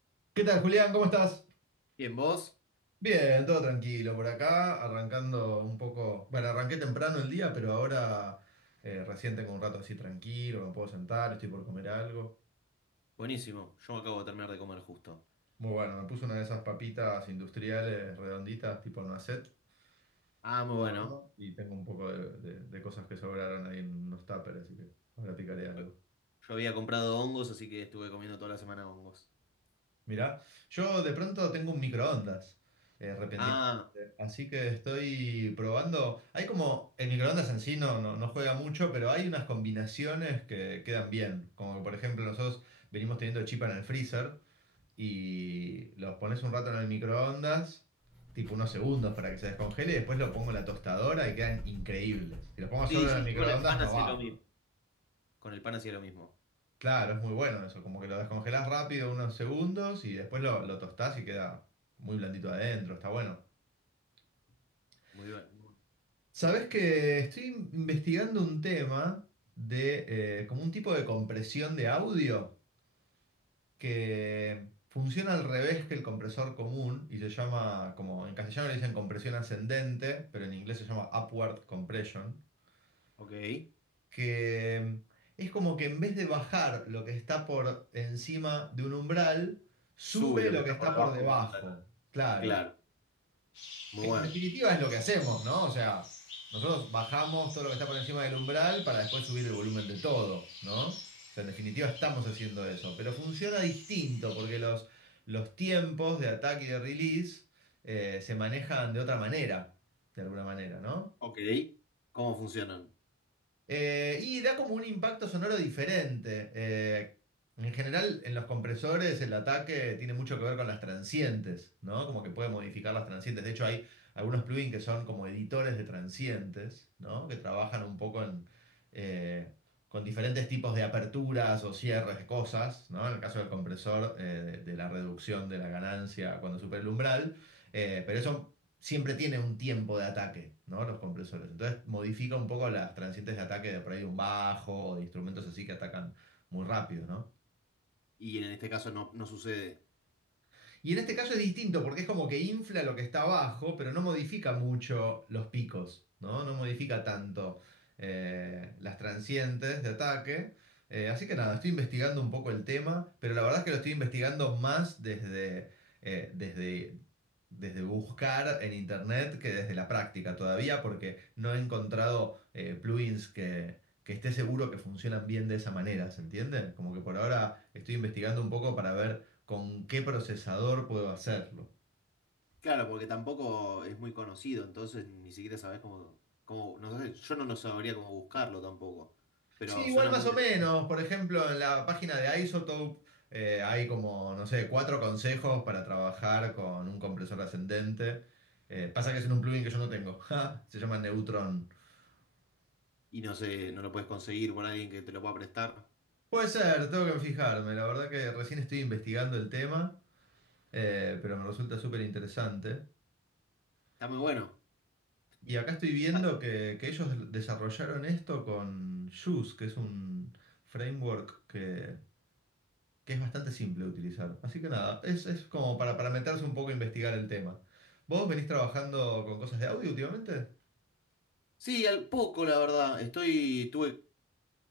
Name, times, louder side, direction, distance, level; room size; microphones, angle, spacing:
voice 1, 0.4-1.4 3.0-8.3 8.8-12.3 15.6-19.4 21.0-24.9 25.2-25.9 30.1-32.5 33.0-33.5 33.9-44.3 45.0-47.8 48.3-54.1 56.8-61.6 62.0-63.4 65.1-65.4 66.3-69.2 69.6-72.5 73.8-82.4 84.1-85.0 85.4-89.6 90.0-91.8 92.1-92.5 94.1-96.1 96.5-101.0 101.3-107.4 107.8-109.6 110.2-111.1 113.7-117.1 117.6-128.4 128.9-129.5 129.9-138.4 138.8-146.3 146.5-147.2 150.5-160.5 160.9-165.6 166.0-167.0 167.6-173.7 174.1-177.6 177.9-179.2 179.5-181.6 189.7-198.2 198.7-201.6 206.3-209.9 210.7-212.8 215.5-220.3 220.7-221.2 221.5-222.0 223.1-230.5, right 2 dB, 55° right, 0.7 m, -34 dB
voice 2, 2.0-2.5 13.2-15.2 20.4-21.1 25.8-25.9 26.4-29.1 33.4-33.9 52.9-54.3 55.4-56.3 65.1-65.7 83.2-83.6 90.1-91.6 92.4-92.7 93.9-94.3 111.2-111.7 112.1-112.9 148.2-149.7 182.6-186.1 186.5-189.0 189.6-190.3 203.1-205.7 214.0-214.5 216.1-216.2 231.6-233.9, left 3 dB, 55° left, 0.4 m, -35 dB
sound 1, 48.1-54.2, equal, ahead, 0.6 m, -44 dB
sound 2, 93.5-104.7, left 4 dB, 85° left, 0.9 m, -46 dB
3.4 x 3.0 x 2.9 m
head